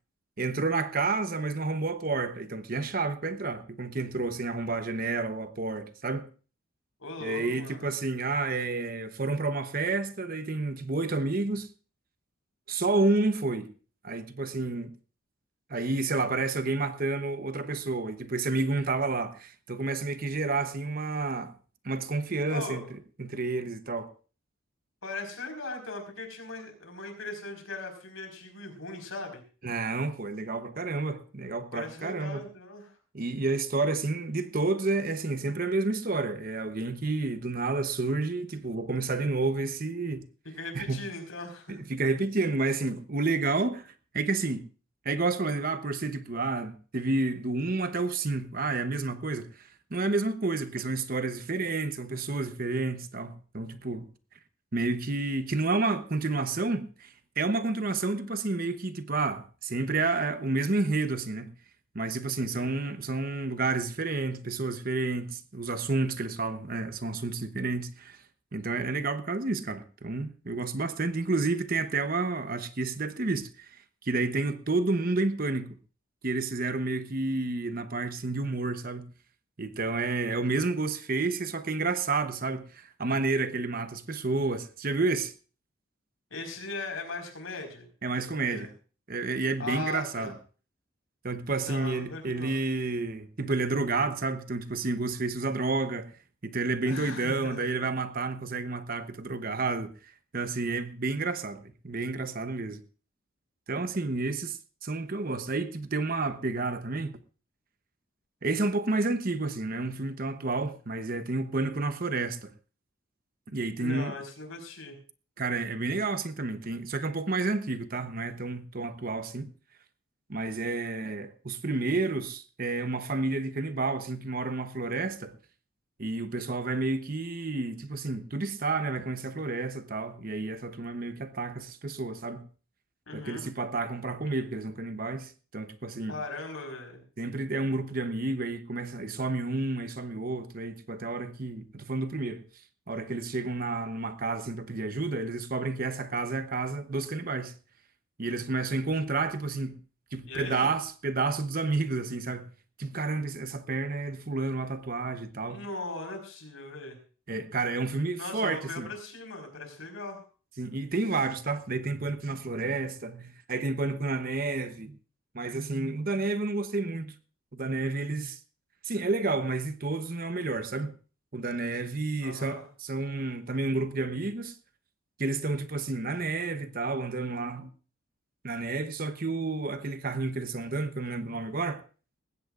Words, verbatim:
Entrou na casa, mas não arrombou a porta. Então tinha chave para entrar. E como que entrou sem arrombar a janela ou a porta, sabe? Ô, E louco, aí, tipo mano. assim, ah, é, foram para uma festa, daí tem, tipo, oito amigos, só um não foi. Aí, tipo assim, aí, sei lá, aparece alguém matando outra pessoa, e, tipo, esse amigo não tava lá. Então começa meio que gerar, assim, uma, uma desconfiança Ô, entre, entre eles e tal. parece legal então, porque eu tinha uma, uma impressão de que era filme antigo e ruim, sabe? Não, pô, é legal pra caramba, legal pra Parece legal, caramba. então. E, e a história, assim, de todos é, é, assim, sempre a mesma história. É alguém que do nada surge e, tipo, vou começar de novo esse... Fica repetindo, então. Fica repetindo, mas, assim, o legal é que, assim, é igual você falou, ah, por ser, tipo, ah, teve do um até o cinco, ah, é a mesma coisa? Não é a mesma coisa, porque são histórias diferentes, são pessoas diferentes e tal. Então, tipo, meio que, que não é uma continuação, é uma continuação, tipo assim, meio que, tipo, ah, sempre é, é o mesmo enredo, assim, né? Mas, tipo assim, são, são lugares diferentes, pessoas diferentes, os assuntos que eles falam, é, são assuntos diferentes. Então é, é legal por causa disso, cara. Então eu gosto bastante. Inclusive tem até uma, acho que esse deve ter visto, que daí tem o Todo Mundo em Pânico, que eles fizeram meio que na parte assim de humor, sabe? Então é, é o mesmo Ghostface, só que é engraçado, sabe? A maneira que ele mata as pessoas. Você já viu esse? Esse é, é mais comédia? É mais Como que comédia. é? É- é- E é, bem Ah, engraçado. tá. Então, tipo assim, Não, ele, nunca vi não. ele, tipo, ele é drogado, sabe? Então, tipo assim, o Ghostface usa droga, então ele é bem doidão, daí ele vai matar, não consegue matar porque tá drogado. Então, assim, é bem engraçado, velho. Bem engraçado mesmo. Então, assim, esses são o que eu gosto. Aí, tipo, tem uma pegada também. Esse é um pouco mais antigo, assim, não é um filme tão atual, mas é, tem o Pânico na Floresta. E aí tem Não, um, esse nunca assisti. cara, é, é bem legal, assim, também. Tem, só que é um pouco mais antigo, tá? Não é tão, tão atual, assim. Mas é os primeiros é uma família de canibal assim que mora numa floresta e o pessoal vai meio que tipo assim turistar, né? Vai conhecer a floresta e tal. E aí essa turma meio que ataca essas pessoas, sabe? Só que eles tipo Uhum. atacam para comer porque eles são canibais. Então tipo assim Caramba, velho. sempre é um grupo de amigos aí começa aí some um, aí some outro, aí tipo até a hora que eu tô falando do primeiro. A hora que eles chegam na numa casa assim para pedir ajuda, eles descobrem que essa casa é a casa dos canibais. E eles começam a encontrar, tipo assim, tipo, E aí? pedaço, pedaço dos amigos, assim, sabe? Tipo, caramba, esse- essa perna é de fulano, uma tatuagem e tal. Não, não é possível, velho. É, cara, é um filme Nossa, eu forte, vou pegar pra assim. assistir, mano. Parece legal. Sim, e tem vários, tá? Daí tem Pânico na Floresta, aí tem Pânico na Neve. Mas, assim, o da Neve eu não gostei muito. O da Neve, eles... Sim, é legal, mas de todos não é o melhor, sabe? O da Neve são, Aham. são também um grupo de amigos, que eles estão, tipo assim, na neve e tal, andando lá na neve, só que o, aquele carrinho que eles estão andando, que eu não lembro o nome agora,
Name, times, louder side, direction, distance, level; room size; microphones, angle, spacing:
voice 1, 0.4-6.3 7.2-11.7 12.7-13.7 14.0-14.9 15.7-21.5 21.8-22.8 23.2-24.1 29.6-32.4 33.1-40.2 40.7-41.0 41.7-44.7 45.0-54.1 54.7-61.5 61.9-68.2 68.5-75.8 76.2-79.1 79.6-85.3 88.0-88.7 89.1-90.3 91.2-96.1 96.4-99.9 100.3-102.8 103.7-107.2 108.4-112.5 113.5-114.1 115.4-119.5 120.3-125.3 126.0-132.4 133.1-136.1 137.2-142.4 142.9-147.5 148.2-149.8 150.1-152.5 152.8-155.6 157.3-158.9 160.6-165.0 165.3-167.1 167.5-168.4 168.8-170.9 171.3-174.6 175.2-177.7 178.4-181.8, right 3 dB, 45° right, 0.9 m, -30 dB
voice 2, 7.0-7.9 22.5-22.9 25.0-29.4 31.7-32.9 40.4-41.8 62.5-63.0 86.3-87.9 88.3-88.7 89.6-90.3 91.6-92.6 96.8-97.6 113.8-115.0 133.1-133.4 136.1-137.0 150.3-150.7 155.5-157.0 158.1-160.2 172.2-172.7, left 3 dB, 85° left, 4.6 m, -39 dB
19.5 x 16.5 x 2.5 m
head